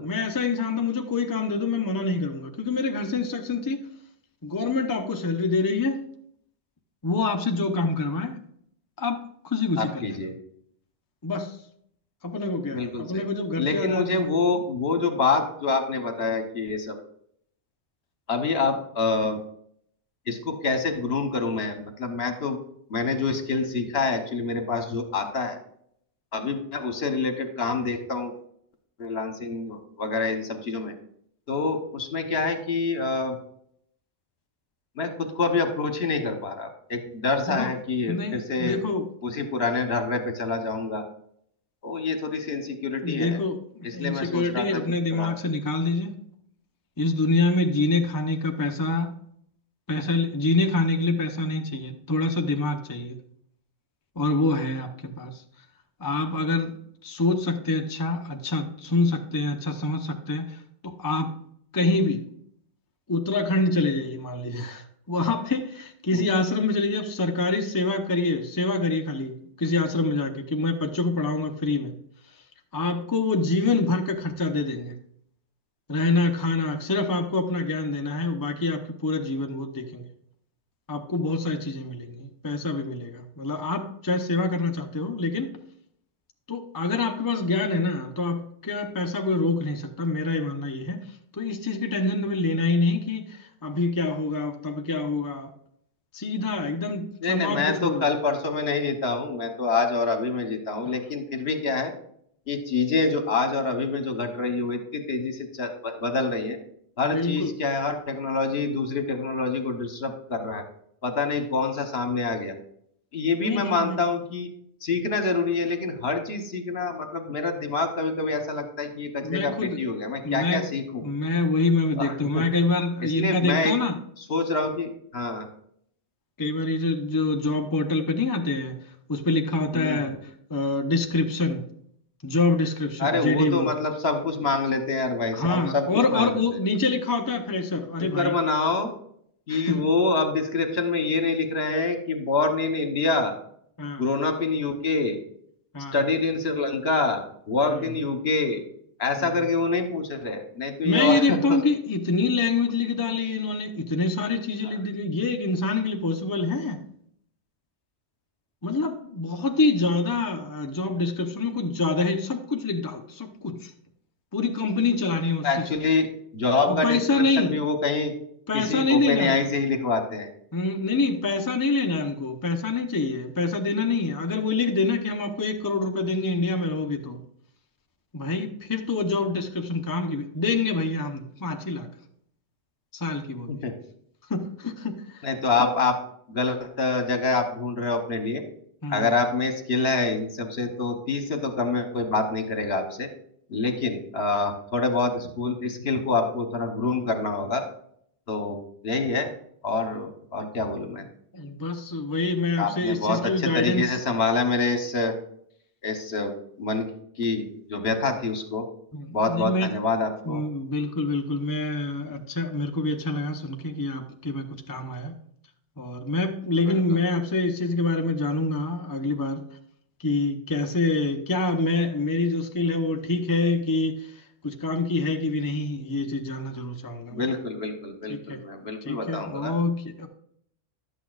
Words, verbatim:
मैं ऐसा इंसान था, मुझे कोई काम दे दो मैं मना नहीं करूंगा, क्योंकि मेरे घर से इंस्ट्रक्शन थी गवर्नमेंट आपको सैलरी दे रही है, वो आपसे जो काम करवाए आप खुशी खुशी आप कीजिए, बस अपने को क्या, अपने को जब घर। लेकिन मुझे वो वो जो बात जो आपने बताया कि ये सब अभी आप आ, इसको कैसे ग्रूम करूं मैं, मतलब मैं तो मैंने जो स्किल सीखा है एक्चुअली मेरे पास जो आता है अभी मैं उससे रिलेटेड काम देखता हूँ फ्रीलांसिंग वगैरह इन सब चीज़ों में, तो उसमें क्या है कि आ, मैं खुद को अभी अप्रोच ही नहीं कर पा रहा, एक डर सा है कि फिर से उसी पुराने ढर्रे पे चला जाऊंगा, तो ये थोड़ी सी इनसिक्योरिटी है, इसलिए मैं सोच रहा था अपने दिमाग से निकाल दीजिए। इस दुनिया में जीने खाने का पैसा पैसा जीने खाने के लिए पैसा नहीं चाहिए, थोड़ा सा दिमाग चाहिए, और वो है आपके पास। आप अगर सोच सकते हैं अच्छा अच्छा सुन सकते हैं, अच्छा समझ सकते हैं, तो आप कहीं भी उत्तराखंड चले जाइए, मान लीजिए वहां पे किसी आश्रम में चले जाइए, आप सरकारी सेवा करिए, सेवा करिए खाली किसी आश्रम में जाके कि मैं बच्चों को पढ़ाऊंगा फ्री में, आपको वो जीवन भर का खर्चा दे देंगे, रहना खाना, सिर्फ आपको अपना ज्ञान देना है, बाकी आपके पूरा जीवन वो देखेंगे, आपको बहुत सारी चीजें मिलेंगी, पैसा भी मिलेगा, मतलब आप चाहे सेवा करना चाहते हो, लेकिन तो अगर आपके पास ज्ञान है ना तो आपका पैसा कोई रोक नहीं सकता, मेरा ये मानना ये है। तो इस चीज की टेंशन तुम्हें लेना ही नहीं कि अभी क्या होगा तब क्या होगा, सीधा एकदम। नहीं नहीं, मैं तो कल परसों में नहीं जीता हूँ, मैं तो आज और अभी में जीता हूँ, लेकिन फिर भी क्या है कि चीजें जो आज और अभी में जो घट रही है वो इतनी तेजी से बदल रही है, हर चीज क्या है, हर टेक्नोलॉजी दूसरी टेक्नोलॉजी को डिस्टर्ब कर रहा है, पता नहीं कौन सा सामने आ गया। ये भी मैं मानता हूँ कि सीखना जरूरी है, लेकिन हर चीज सीखना, मतलब मेरा दिमाग कभी कभी ऐसा लगता है कि ये कचरे का पेटी हो गया, मैं क्या क्या सीखूं। मैं वही मैं देखता हूँ, मैं कई बार ये देखता हूँ ना, सोच रहा हूँ कि हाँ कई बार ये जो जो जॉब पोर्टल पे नहीं आते हैं उस पे लिखा होता है डिस्क्रिप्शन, जॉब डिस्क्रिप्शन, अरे वो तो मतलब सब कुछ मांग लेते हैं यार भाई साहब, सब और और वो नीचे लिखा होता है फ्रेशर, अरे कर बनाओ कि वो अब डिस्क्रिप्शन में ये नहीं लिख रहे हैं कि born in India, grown up in UK, studied in Sri Lanka, work in UK, ऐसा करके वो नहीं पूछ रहे। नहीं तो मैं ये देखता हूँ कि इतनी लैंग्वेज लिख डाली इन्होंने, इतने सारी चीजें लिख दी, ये एक इंसान के लिए पॉसिबल है? मतलब बहुत ही ज्यादा जॉब डिस्क्रिप्शन में कुछ ज्यादा है, सब कुछ लिख डाल, सब कुछ, पूरी कंपनी चलानी है। एक्चुअली जॉब का डिस्क्रिप्शन भी वो कहीं पैसा नहीं देना है, से ही लिखवाते हैं। नहीं नहीं, पैसा नहीं लेना है उनको, पैसा नहीं चाहिए, पैसा देना नहीं है। अगर वो लिख देना कि हम आपको एक करोड़ रुपए देंगे इंडिया में रहोगे, तो भाई फिर तो वो जॉब डिस्क्रिप्शन काम की भी देंगे भैया, हम पांच ही लाख साल की बोल नहीं तो आप आप गलत जगह आप ढूंढ रहे हो अपने लिए। अगर आप में स्किल है इन सबसे, तो तीस से तो कम में कोई बात नहीं करेगा आपसे, लेकिन आ, थोड़े बहुत स्कूल स्किल को आपको थोड़ा ग्रूम करना होगा, तो यही है। और और क्या बोलूं मैं, बस वही मैं आपसे इस बहुत अच्छे तरीके से संभाला मेरे इस इस मन की जो व्यथा थी उसको, बहुत बहुत धन्यवाद आपको। बिल्कुल बिल्कुल, मैं अच्छा, मेरे को भी अच्छा लगा सुन के कि आपके में कुछ काम आया, और मैं लेकिन मैं आपसे इस चीज़ के बारे में जानूंगा अगली बार कि कैसे, क्या मैं मेरी जो स्किल है वो ठीक है कि कुछ काम की है कि भी नहीं, ये चीज़ जानना जरूर चाहूंगा। बिल्कुल बिल्कुल बिल्कुल, मैं बिल्कुल बताऊंगा। ओके।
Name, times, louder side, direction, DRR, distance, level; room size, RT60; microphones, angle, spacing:
voice 1, 0.0-3.8 4.4-6.0 7.0-8.4 9.0-10.1 11.2-11.6 12.2-14.2 37.5-37.7 38.1-39.1 43.0-46.1 47.0-49.1 49.9-53.2 54.2-55.4 56.0-56.8 57.0-61.3 61.7-62.2 63.1-71.9 72.7-75.0 75.9-80.0 80.9-85.5 86.5-91.0 91.3-95.5 96.1-98.1 107.0-107.5 113.4-114.0 119.2-119.8 120.2-120.6 121.0-124.0 126.4-128.8 129.1-130.2 130.5-131.6 132.2-133.7 135.3-138.3 139.5-139.8 143.8-144.0 145.7-146.0 147.6-147.8 149.2-149.4 150.8-156.8 158.6-163.7 164.3-165.7 166.7-167.5 168.5-169.4 170.5-177.2 178.1-181.9 182.9-183.6 184.3-185.2 185.6-185.7 188.8-189.1 201.3-204.0 208.9-209.7 210.2-215.1 215.8-219.4 220.0-224.1 224.4-227.2 228.1-228.4 228.8-230.1, left 3 dB, 20° left, 3 dB, 0.7 m, -26 dB
voice 2, 9.8-10.3 12.7-13.3 13.6-17.0 18.3-19.4 20.3-22.6 22.9-25.6 26.3-28.3 29.0-30.9 31.5-33.4 35.0-38.8 39.2-41.0 41.8-43.4 43.8-44.8 45.1-45.3 66.1-66.3 97.2-101.9 102.5-106.6 107.0-110.7 111.0-112.5 113.1-114.5 114.8-121.0 122.0-122.4 123.0-123.7 124.2-125.5 129.7-130.2 133.0-136.6 138.0-138.9 139.5-143.4 144.0-145.2 145.9-148.6 149.0-151.6 154.6-154.7 165.4-166.1 166.3-168.1 168.5-170.3 183.5-183.8 185.2-185.9 186.3-188.4 188.9-193.1 193.5-197.6 198.3-199.3 199.6-201.1 202.6-205.1 205.8-206.9 207.2-208.7 209.1-210.4 216.6-217.0 227.1-229.5, left 3 dB, 65° left, 6 dB, 1.3 m, -26 dB
11.5 x 8.3 x 2.4 m, 0.67 s
omnidirectional pair, 1.2 m